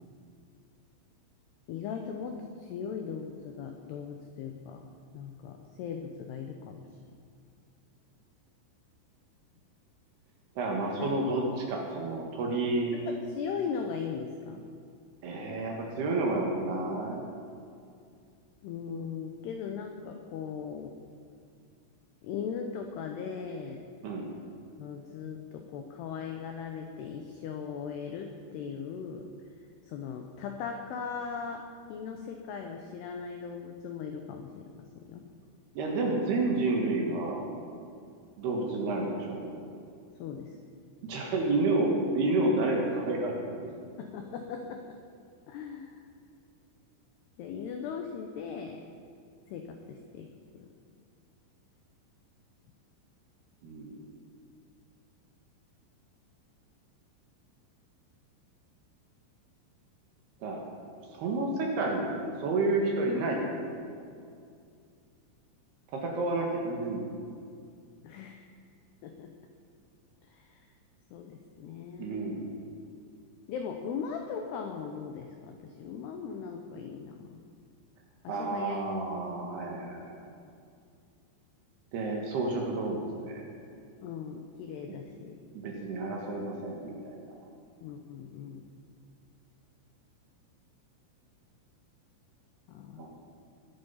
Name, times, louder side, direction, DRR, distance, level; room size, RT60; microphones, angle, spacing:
voice 1, 1.7-4.8 5.1-6.9 11.0-11.3 12.9-14.6 18.6-21.0 22.2-23.8 24.8-29.3 29.8-31.6 31.9-35.3 40.2-40.5 44.0-44.8 45.5-46.0 47.4-48.8 49.5-50.3 50.5-50.7 68.0-68.5 69.0-69.3 70.3-70.6 71.1-72.4 73.5-77.4 78.2-78.8 84.0-85.4 87.8-88.6 92.7-93.1, left 6 dB, 85° left, 4 dB, 2.3 m, -39 dB
voice 2, 10.6-13.0 15.2-17.3 24.0-24.3 35.8-37.4 38.4-39.4 41.0-43.4 53.6-54.0 60.4-60.6 61.0-63.5 63.8-64.0 65.9-67.1 72.0-72.5 78.3-80.3 81.9-83.4 85.5-87.4 93.0-93.1, right 2 dB, 65° right, 0 dB, 3.2 m, -30 dB
21.0 x 9.0 x 5.7 m, 2.3 s
omnidirectional pair, 5.9 m